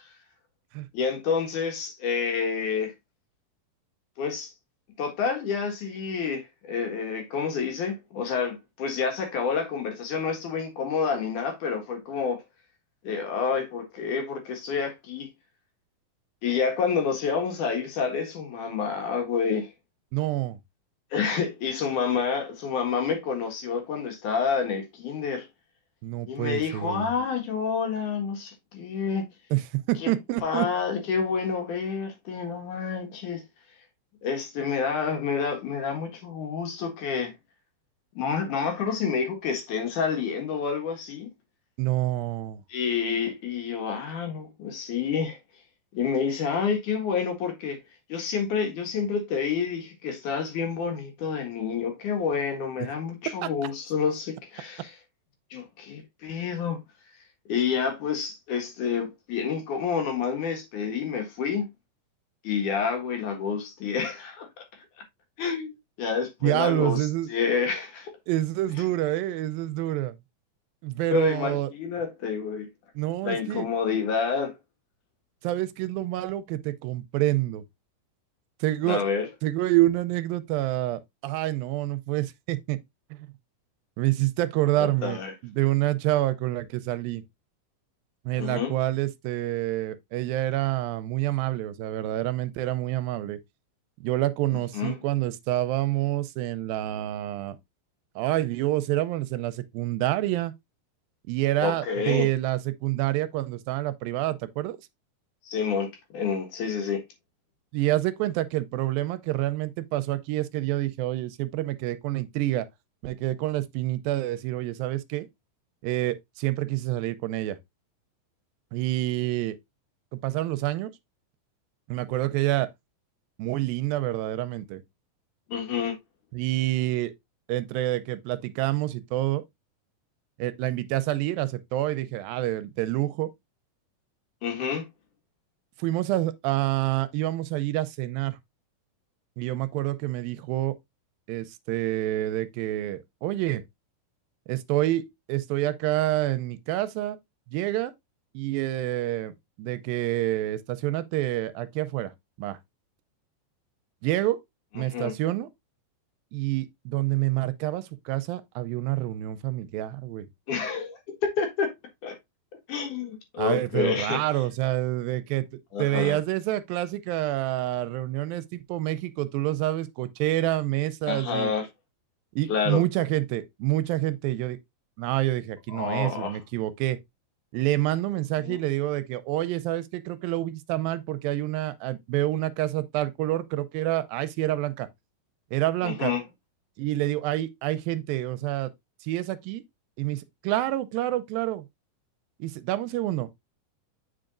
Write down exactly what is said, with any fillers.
Y entonces, eh, pues, total, ya sí, eh, eh, ¿cómo se dice? O sea, pues ya se acabó la conversación, no estuve incómoda ni nada, pero fue como, de, ay, ¿por qué? ¿Por qué estoy aquí? Y ya cuando nos íbamos a ir, sale su mamá, güey. No. Y su mamá, su mamá me conoció cuando estaba en el kinder. No Y me puede dijo, ser. ay, hola, no sé qué, qué padre, qué bueno verte, no manches. Este, me da, me da, me da mucho gusto que, no, me- no me acuerdo si me dijo que estén saliendo o algo así. No. Y, y yo, ah, no, pues sí. Y me dice, ay, qué bueno, porque yo siempre, yo siempre te vi y dije que estabas bien bonito de niño, qué bueno, me da mucho gusto, no sé qué. Yo, qué pedo. Y ya, pues, este, bien incómodo, nomás me despedí, me fui y ya, güey, la ghosteé. Ya después la Diablos, eso, ghosteé. eso es dura, ¿eh? Eso es dura. Pero Pero imagínate, güey, no, la es que, incomodidad. ¿sabes qué es lo malo? Que te comprendo. A Tengo, ver, tengo ahí una anécdota. Ay, no, no puede ser. Me hiciste a acordarme ver. de una chava con la que salí, en la Ujú, cual este, ella era muy amable, o sea, verdaderamente era muy amable. Yo la conocí ujú, cuando estábamos en la, ay Dios, éramos en la secundaria y ok, era de la secundaria cuando estaba en la privada, ¿te acuerdas? Simón, en, sí, sí, sí. Y haz de cuenta que el problema que realmente pasó aquí es que yo dije, oye, siempre me quedé con la intriga, me quedé con la espinita de decir, oye, ¿sabes qué? Eh, siempre quise salir con ella. Y pasaron los años, y me acuerdo que ella, muy linda verdaderamente. Ujú, Y entre de que platicamos y todo, eh, la invité a salir, aceptó y dije, ah, de, de lujo. ujú, Fuimos a, a- íbamos a ir a cenar. Y yo me acuerdo que me dijo, este, de que, oye, estoy, estoy acá en mi casa, llega y eh, de que estacionate aquí afuera, va. Llego, me ujú. estaciono y donde me marcaba su casa había una reunión familiar, güey. A ver, Ok. pero raro, o sea, de que te, te veías Ajá, de esa clásica reuniones tipo México, tú lo sabes, cochera, mesas y, ajá, y claro. mucha gente, mucha gente. Y yo dije, no, yo dije, aquí no es, güey, Oh, me equivoqué. Le mando mensaje y le digo de que, oye, ¿sabes qué? Creo que la U B I está mal porque hay una, ah, veo una casa tal color, creo que era, ay, sí, era blanca, era blanca. ujú, Y le digo, hay, hay gente, o sea, ¿sí es aquí? Y me dice, claro, claro, claro. Y dice, dame un segundo.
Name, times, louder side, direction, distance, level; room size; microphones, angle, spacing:
voice 1, 0.9-2.9 4.2-4.5 5.0-12.4 13.0-15.3 16.4-19.7 21.1-25.5 26.3-29.3 30.0-30.1 30.4-33.4 34.2-37.3 38.2-41.3 42.7-45.4 45.9-47.8 48.1-54.9 55.5-56.8 57.5-61.7 62.4-64.6 65.4-68.2 71.1-72.7 73.2-74.5 78.9-79.3 84.8-85.3 88.3-88.7 94.7-95.0 101.6-102.3 105.5-107.0 125.5-126.0 134.4-134.8 154.8-155.1 160.5-161.7 162.0-162.1 162.7-164.2 165.7-166.2 171.1-171.7 172.5-172.8 175.7-176.4 178.4-178.6 185.8-186.2, left 6 dB, 65° left, 2.9 m, -28 dB
voice 2, 20.1-20.6 26.0-27.1 29.5-30.7 41.8-42.6 53.4-53.5 66.4-67.3 68.3-70.2 70.8-71.7 73.0-73.7 75.4-77.6 78.6-79.0 79.4-82.8 83.1-83.2 84.0-87.2 88.3-93.4 94.0-97.6 98.2-100.5 101.3-104.8 107.7-112.7 113.0-115.3 115.8-117.6 118.7-119.6 120.2-120.9 121.9-122.7 123.4-124.8 126.3-127.1 127.5-129.4 130.4-133.3 135.8-138.4 139.4-140.8 141.3-143.6 144.5-147.2 147.5-147.9 148.3-149.3 149.6-152.1 152.4-152.6 154.0-154.4 154.7-155.5 156.3-160.3 163.4-165.5 165.8-171.5 172.4-174.6 175.0-177.0 177.5-184.9 185.5-186.2 186.8-188.7 189.0-189.6 190.0-191.7 192.4-193.3, right 15 dB, 90° right, 2.4 m, -27 dB
8.7 x 5.1 x 2.5 m
omnidirectional pair, 4.1 m